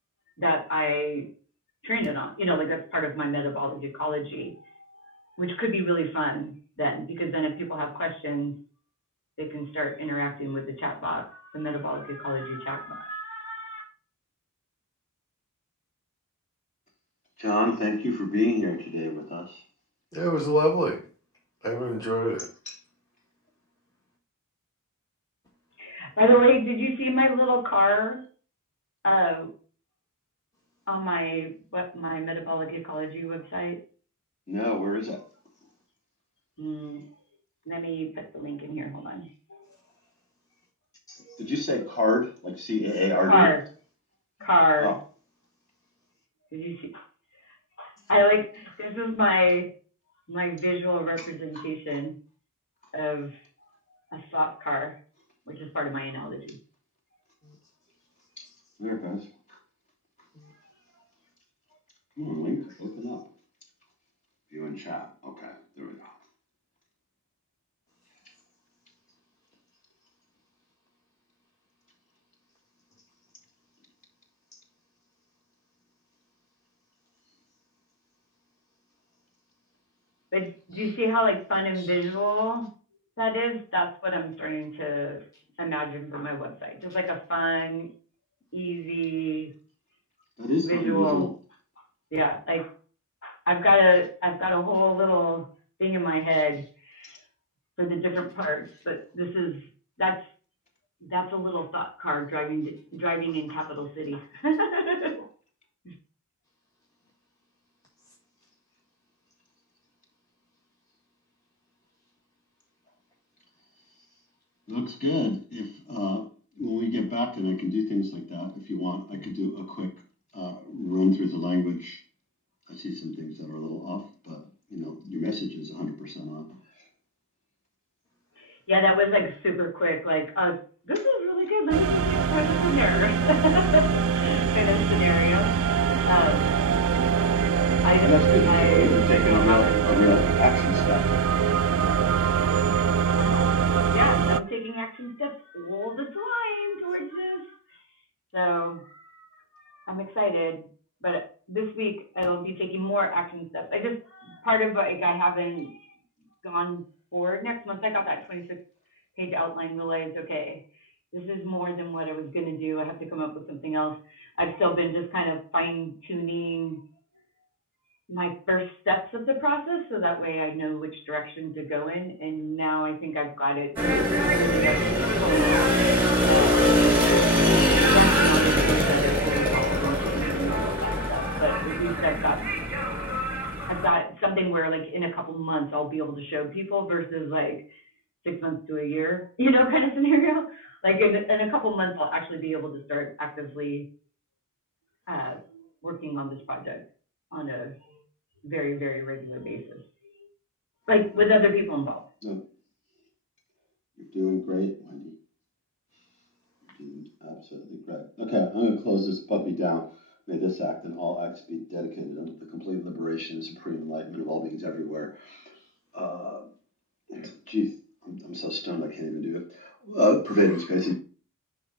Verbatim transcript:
that I trained it on. You know, like that's part of my metabolic ecology, which could be really fun then, because then if people have questions, they can start interacting with the chatbot, the metabolic ecology chatbot. John, thank you for being here today with us. Yeah, it was lovely. I enjoyed it. By the way, did you see my little car uh, on my what my metabolic ecology website? No, where is it? Mm, let me put the link in here. Hold on. Did you say card, like C A A R D? Card. Card. Oh. Did you see? I like, this is my my visual representation of a slot car, which is part of my analogy. There it goes. Come on, link, open up. View and chat. Okay, there we go. But do you see how like fun and visual that is? That's what I'm starting to imagine for my website. Just like a fun, easy, that is visual. visual. Yeah, like I've got a I've got a whole little thing in my head for the different parts. But this is that's that's a little thought car driving driving in capital city. Looks good. If uh, when we get back and I can do things like that, if you want, I could do a quick uh, run through the language. I see some things that are a little off, but you know, your message is one hundred percent on. Yeah, that was like super quick. Like, uh, this is really good. Let me try this in there. kind of scenario. Um, I and that's good. I, You're taking on real, real action steps. I'm taking action steps all the time towards this. So I'm excited, but this week I'll be taking more action steps. I just, part of like I haven't gone forward. Next month I got that twenty-six page outline, realized, okay, this is more than what I was gonna do. I have to come up with something else. I've still been just kind of fine tuning my first steps of the process, so that way I know which direction to go in, and now I think I've got it. But at least I've got, I've got something where like in a couple months I'll be able to show people versus like six months to a year, you know, kind of scenario. Like in, in a couple months I'll actually be able to start actively uh, working on this project on a very, very regular basis, like with other people involved. Yeah. You're doing great, Wendy. You're doing absolutely great. Okay, I'm going to close this puppy down. May this act and all acts be dedicated unto the complete liberation and supreme enlightenment of all beings everywhere. Uh, geez, I'm, I'm so stoned I can't even do it. Uh, pervading space.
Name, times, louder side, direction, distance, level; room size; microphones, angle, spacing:
voice 1, 0.4-1.2 1.8-4.5 5.4-6.5 6.8-8.5 9.4-13.9 25.8-28.2 29.0-29.5 30.9-33.7 36.6-37.0 37.7-38.1 38.3-39.3 41.2-41.3 43.2-43.6 44.4-44.9 46.5-47.0 47.8-49.7 50.3-52.1 52.9-53.3 54.1-54.9 55.5-56.5 80.3-82.7 83.2-85.2 85.6-87.9 88.5-89.5 90.6-91.2 92.1-92.7 93.2-95.4 95.8-96.6 96.9-97.1 97.8-99.6 100.0-100.2 101.1-105.3 128.4-130.5 130.9-138.1 138.5-139.0 139.3-139.8 143.2-143.4 143.9-147.4 148.3-149.3 149.9-150.6 151.0-151.2 151.5-155.7 156.4-156.8 157.1-158.4 159.2-160.6 161.1-163.9 164.2-166.8 168.1-174.8 175.2-175.7 176.2-177.2 177.8-182.4 183.7-187.5 188.2-193.8 195.1-196.8 197.3-197.7 198.4-199.8 200.9-202.0, equal, 55° left, 2.9 m, -26 dB
voice 2, 17.4-19.5 22.7-22.8 34.5-35.2 41.4-43.5 44.8-44.9 58.4-58.5 58.8-59.2 62.2-63.2 64.5-66.1 90.4-91.3 114.7-116.2 116.6-119.9 120.3-122.0 122.7-124.4 124.7-126.4 138.0-141.1 202.2-202.4 204.1-205.0 206.8-209.9 210.3-215.4 215.9-216.4 217.1-217.7 218.0-220.9, left 1 dB, 35° left, 3.1 m, -28 dB
voice 3, 20.1-21.0 21.6-22.4 41.1-41.2, equal, 15° left, 1.7 m, -25 dB
sound 1, 131.7-144.4, right 7 dB, 65° right, 0.4 m, -23 dB
sound 2, 173.8-183.9, equal, 10° right, 2.8 m, -23 dB
10.5 x 3.7 x 4.1 m
head